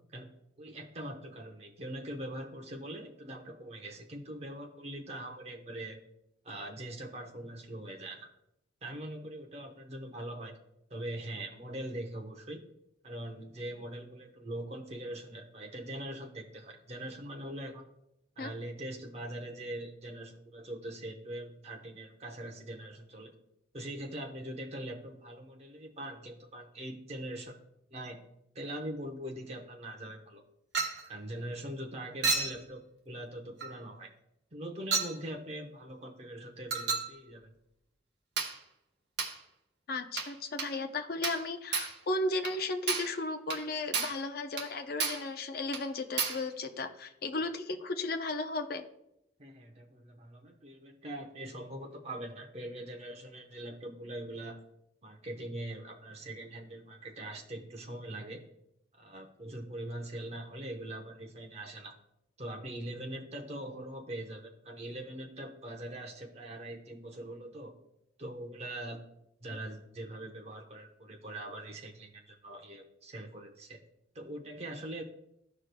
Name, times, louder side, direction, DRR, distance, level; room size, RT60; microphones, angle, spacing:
voice 1, 0.6-6.0 6.4-8.3 8.8-10.6 10.9-12.6 13.0-17.9 18.4-23.3 23.7-27.6 27.9-28.2 28.5-30.4 31.1-34.1 34.5-37.6 49.4-54.6 55.0-58.4 58.9-61.9 62.4-67.7 68.2-69.0 69.4-73.8 74.1-75.0, right 1 dB, 35° right, 2 dB, 0.9 m, -42 dB
Chink clink, 30.7-31.1 32.2-32.6 33.6-33.8 34.9-35.2 36.7-37.1 38.4-38.6 39.2-39.4 40.2-40.3 40.6-40.7 41.2-41.5 41.7-42.0 42.4-42.6 42.9-43.2 43.5-43.6 43.9-44.2 44.6-44.7 45.0-45.3 45.7-45.8 46.2-46.4, right 5 dB, 65° right, 1.1 m, -32 dB
voice 2, 39.9-48.8, left 2 dB, 55° left, 6 dB, 0.6 m, -35 dB
14.0 x 4.9 x 2.2 m, 0.80 s
head